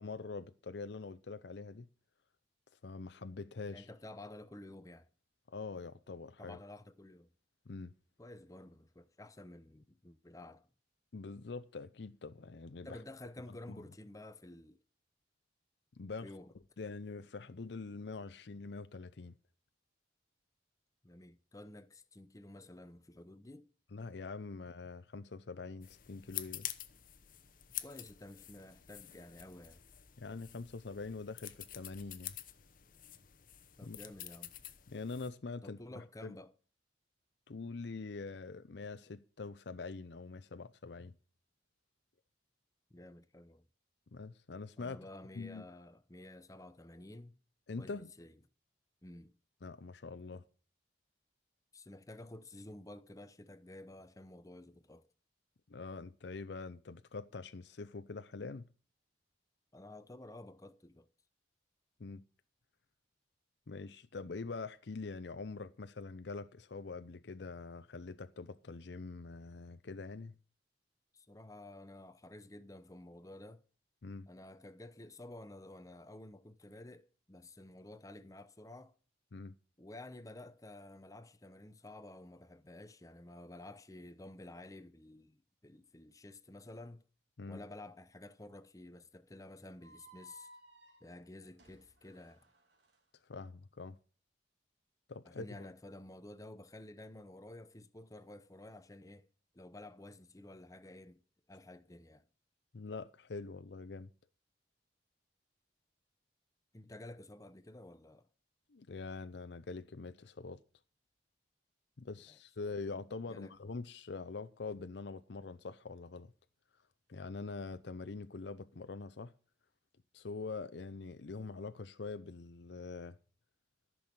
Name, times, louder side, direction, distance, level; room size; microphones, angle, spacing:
voice 1, 0.0-1.9 2.8-3.9 5.5-6.6 7.7-7.9 11.1-13.0 13.5-13.6 15.9-16.3 16.8-19.4 23.9-26.7 30.2-32.4 33.8-34.0 34.9-36.4 37.5-41.1 44.1-45.0 45.3-45.6 47.7-48.1 49.6-50.4 55.7-58.7 62.0-62.2 63.7-70.3 74.0-74.3 79.3-79.5 87.4-87.6 93.3-94.0 95.1-95.7 102.7-104.1 108.7-110.6 112.0-116.3 117.1-119.3 120.1-123.2, left 4 dB, 65° left, 0.6 m, -44 dB
voice 2, 3.7-5.1 6.4-7.3 8.2-10.7 12.8-14.8 16.2-16.5 21.0-23.7 27.8-29.8 33.8-34.5 35.6-36.5 42.9-43.6 44.8-47.4 47.8-48.3 49.0-49.3 51.7-55.1 59.7-61.1 71.1-73.6 74.3-78.9 79.8-87.0 87.5-90.5 91.0-92.5 95.2-99.3 99.5-101.2 101.5-102.2 106.7-108.3 112.3-112.4 113.3-113.5, left 1 dB, 20° left, 0.8 m, -52 dB
sound 1, 25.8-35.3, left 12 dB, 50° left, 0.9 m, -48 dB
sound 2, 89.8-93.0, equal, 65° right, 3.0 m, -59 dB
14.0 x 6.2 x 8.7 m
head